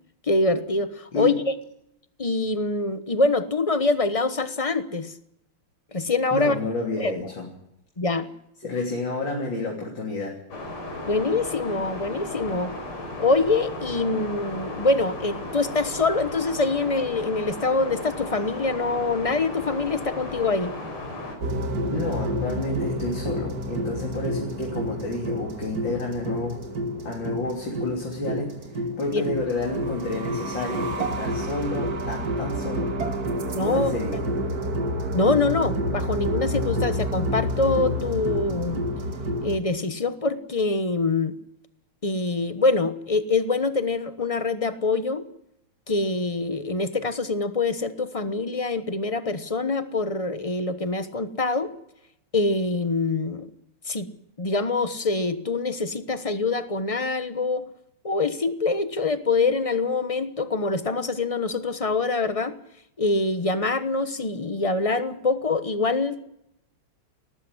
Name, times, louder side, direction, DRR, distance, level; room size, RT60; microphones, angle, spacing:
voice 1, 0.3-1.5 2.2-5.1 5.9-6.5 7.0-7.1 8.0-8.3 11.0-12.7 13.2-20.7 29.1-29.2 33.5-34.0 35.1-38.8 39.4-41.4 42.0-45.2 45.9-51.7 52.3-53.5 53.9-54.1 54.4-57.7 58.0-62.6 63.0-66.2, left 3 dB, 25° left, 11 dB, 0.7 m, -25 dB
voice 2, 1.1-1.4 6.3-7.5 8.6-10.4 21.9-26.6 27.0-33.0 33.6-34.2, left 2 dB, 55° left, 0 dB, 3.9 m, -30 dB
sound 1, 10.5-21.4, left 2 dB, 80° left, 5.5 m, -35 dB
sound 2, 21.4-39.6, equal, 45° right, 2.4 m, -29 dB
19.0 x 14.5 x 9.8 m, 0.80 s
omnidirectional pair, 2.4 m